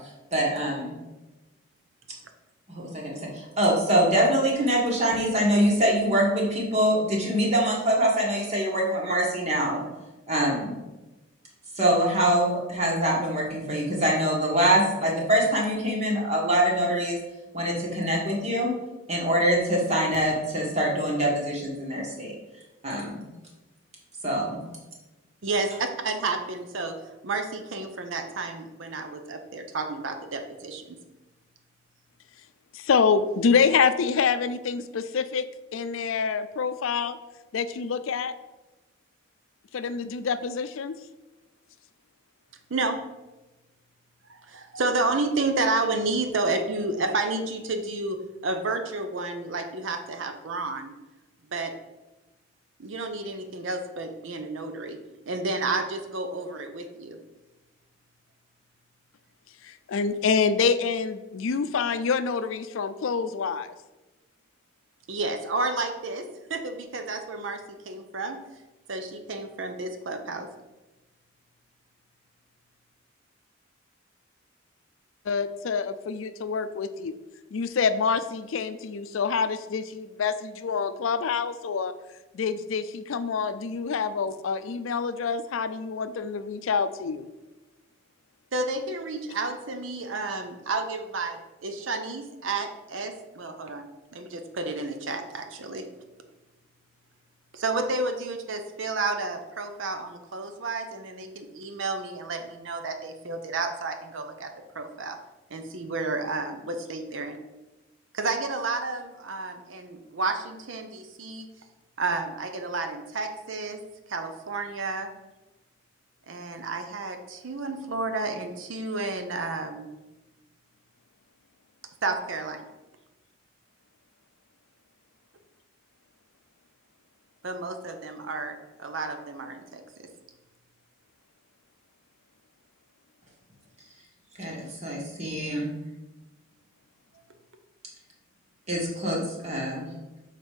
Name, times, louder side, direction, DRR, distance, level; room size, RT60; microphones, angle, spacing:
voice 1, 0.3-0.9 2.7-9.8 10.3-10.7 11.8-17.2 17.5-18.7 19.1-22.4 22.8-23.1 24.2-24.6 134.4-135.7 138.7-139.9, right 1 dB, 35° right, -2 dB, 1.7 m, -24 dB
voice 2, 25.4-26.9 27.2-30.8 42.7-43.0 44.3-50.9 51.5-51.7 52.8-55.0 55.3-57.2 65.1-68.4 68.9-70.5 88.5-95.9 97.5-105.2 105.5-107.4 108.1-111.5 112.0-113.8 114.1-115.1 116.3-119.9 122.0-122.6 127.4-129.8, right 3 dB, 75° right, 6 dB, 0.7 m, -31 dB
voice 3, 32.7-37.2 37.5-38.3 39.7-41.0 59.6-63.7 75.3-77.2 77.5-81.9 82.3-87.3, left 5 dB, 85° left, 12 dB, 0.4 m, -26 dB
6.3 x 4.1 x 5.0 m, 1.1 s
head